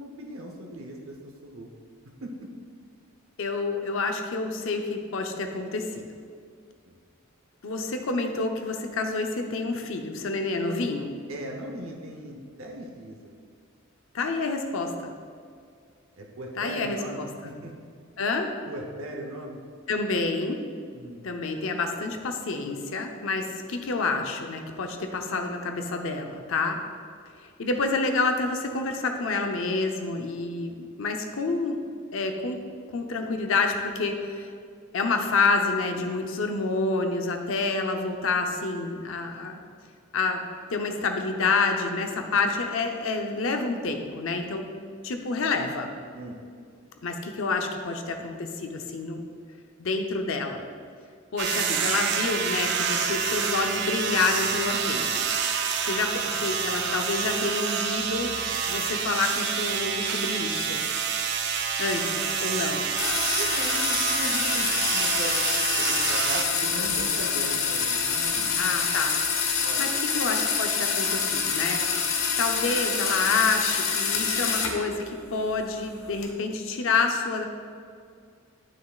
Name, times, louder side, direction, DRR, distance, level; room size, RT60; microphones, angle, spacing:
voice 1, 0.0-1.7 2.2-2.3 6.8-6.9 11.3-13.3 16.2-17.7 18.7-19.6 20.9-21.2 46.1-46.4 63.0-65.4 65.8-68.6 69.5-70.1, right 1 dB, 80° right, 1 dB, 0.8 m, -38 dB
voice 2, 3.4-6.1 7.6-11.1 14.1-15.1 16.6-17.5 18.2-18.5 19.9-20.6 21.2-26.8 27.6-31.8 32.1-32.6 32.9-34.5 34.9-39.6 40.1-40.4 40.7-44.7 45.0-45.9 47.0-49.2 49.8-50.6 51.3-55.3 55.8-58.4 58.7-60.8 61.8-62.9 68.6-69.2 69.8-71.8 72.4-77.5, left 3 dB, 70° left, 4 dB, 0.6 m, -28 dB
sound 1, 51.4-66.5, right 6 dB, 55° right, 0.5 m, -27 dB
sound 2, 63.0-74.8 75.2-76.3, left 5 dB, 85° left, 1.0 m, -26 dB
10.0 x 6.2 x 2.4 m, 2.2 s
head